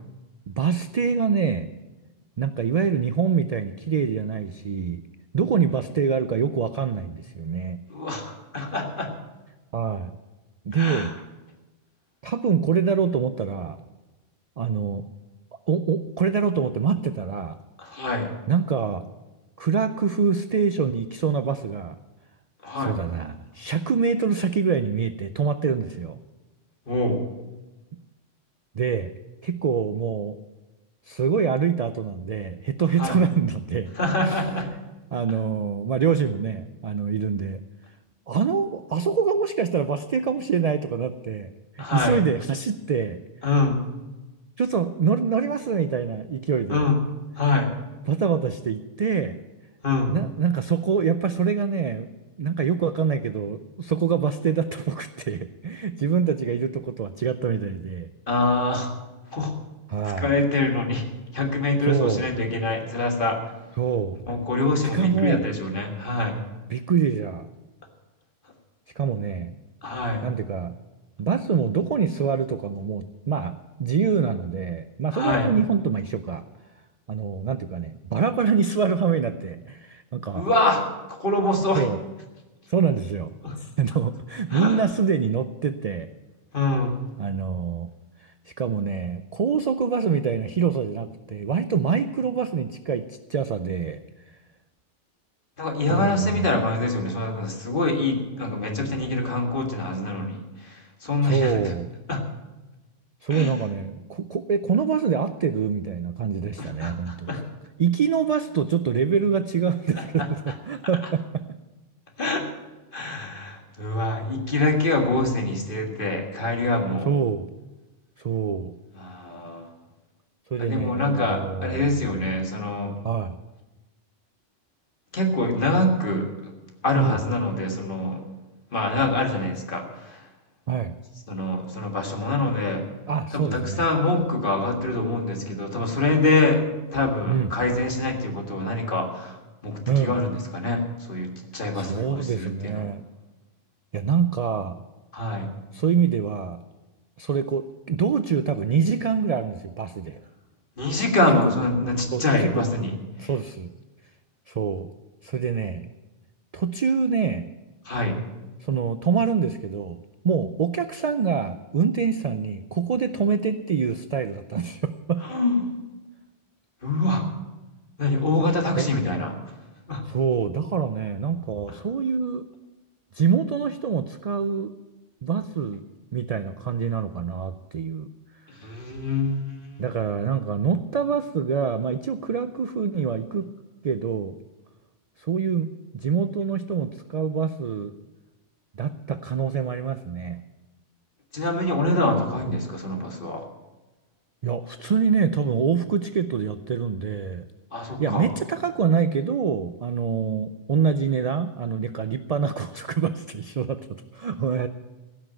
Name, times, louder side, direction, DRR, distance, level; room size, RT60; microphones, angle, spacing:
voice 1, 0.6-1.7 2.4-5.0 5.3-7.8 9.7-10.1 10.7-11.1 12.2-13.8 14.6-15.0 15.7-17.5 18.5-19.0 19.6-21.9 22.8-26.2 28.7-29.1 29.4-30.4 31.1-33.9 34.2-34.4 35.1-37.6 38.3-43.2 44.6-46.8 48.1-49.4 50.1-52.1 52.4-58.1 59.9-60.3 61.9-62.2 63.8-64.2 64.9-65.4 66.7-67.5 69.0-69.5 70.2-70.7 71.2-73.5 73.8-76.4 77.1-80.5 81.8-82.0 82.7-83.3 83.6-86.1 87.2-87.9 88.2-94.0 95.9-96.6 101.2-101.9 103.2-107.3 107.8-111.4 117.1-117.5 118.2-118.7 120.5-121.9 123.0-123.4 127.0-127.2 130.7-130.9 133.1-133.9 137.3-137.5 139.9-140.2 141.7-143.0 143.9-144.8 145.7-146.6 147.2-150.2 152.1-152.6 153.2-153.7 154.5-154.9 155.2-155.9 156.5-157.5 158.6-160.0 160.2-165.2 168.8-168.9 170.1-172.4 173.1-174.7 175.2-175.8 176.1-178.1 179.8-183.5 183.8-184.4 185.2-187.9 188.8-190.4 194.4-197.5 198.0-203.8 204.1-204.7, right 6 dB, 55° right, 11 dB, 0.4 m, -25 dB
voice 2, 7.9-9.1 10.7-11.1 17.8-18.3 22.6-23.0 26.9-27.2 33.0-33.2 33.9-34.7 41.8-42.2 43.4-43.9 46.7-47.0 47.4-47.7 49.8-50.1 58.3-58.9 59.3-59.5 60.0-61.1 61.3-63.4 64.3-66.4 69.8-70.3 75.1-75.5 80.3-81.9 83.4-83.6 84.5-84.8 86.5-87.0 95.6-101.7 102.1-102.2 103.3-103.6 106.6-107.4 110.0-110.3 111.0-111.1 112.2-112.5 112.9-117.1 118.9-119.7 120.6-123.0 125.1-126.5 126.8-128.2 128.7-130.3 131.3-132.8 133.3-136.6 136.9-142.9 145.1-145.5 150.8-152.9 153.2-153.3 157.9-158.2 165.2-165.7 166.8-167.3 168.0-169.4 169.9-170.0 178.5-179.8 191.3-193.4 197.7-198.3, left 2 dB, 45° left, 3 dB, 2.0 m, -25 dB
16.0 x 6.1 x 9.0 m, 1.1 s
omnidirectional pair, 1.2 m